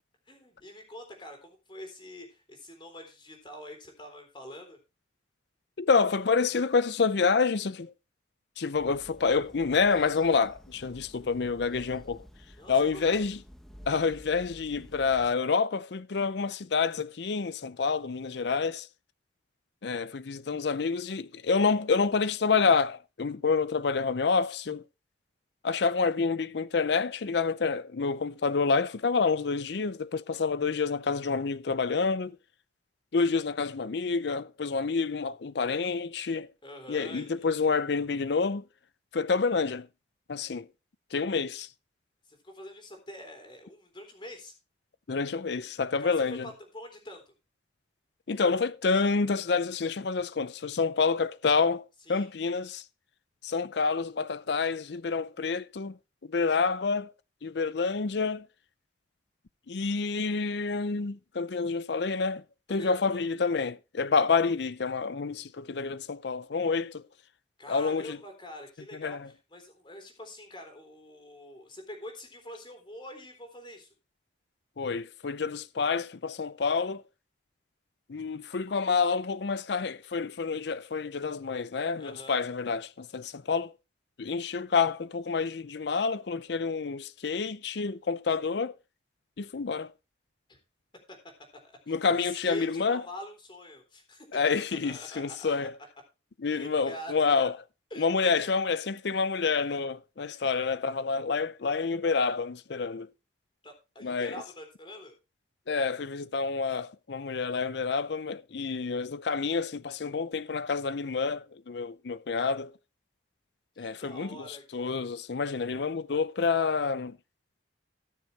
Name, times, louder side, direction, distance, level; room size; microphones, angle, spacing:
voice 1, 0.3-4.8 12.6-13.2 36.6-37.5 42.3-44.5 46.0-47.3 48.5-48.6 52.1-52.3 62.7-63.2 67.6-73.9 82.0-82.4 90.5-90.6 91.1-91.2 91.6-94.3 94.8-95.7 96.5-97.1 97.9-98.1 100.3-100.4 103.6-105.1 113.7-115.0, left 1 dB, 25° left, 3.7 m, -45 dB
voice 2, 5.8-7.9 8.6-12.2 12.7-13.4 13.9-18.9 19.8-24.8 25.6-32.4 33.1-36.5 36.9-38.6 39.1-39.9 40.3-40.7 41.1-41.7 45.1-46.5 48.3-52.8 53.4-56.0 56.3-57.1 57.4-58.5 59.7-62.4 62.7-67.0 67.7-68.2 69.0-69.3 74.8-77.0 78.1-83.7 84.2-88.8 89.4-89.9 91.9-93.0 94.3-95.7 96.4-97.5 98.0-103.1 104.0-104.4 105.7-112.7 113.8-117.2, left 4 dB, 65° left, 0.5 m, -28 dB
sound 1, 8.7-15.3, equal, ahead, 0.9 m, -52 dB
18.0 x 6.8 x 3.3 m
head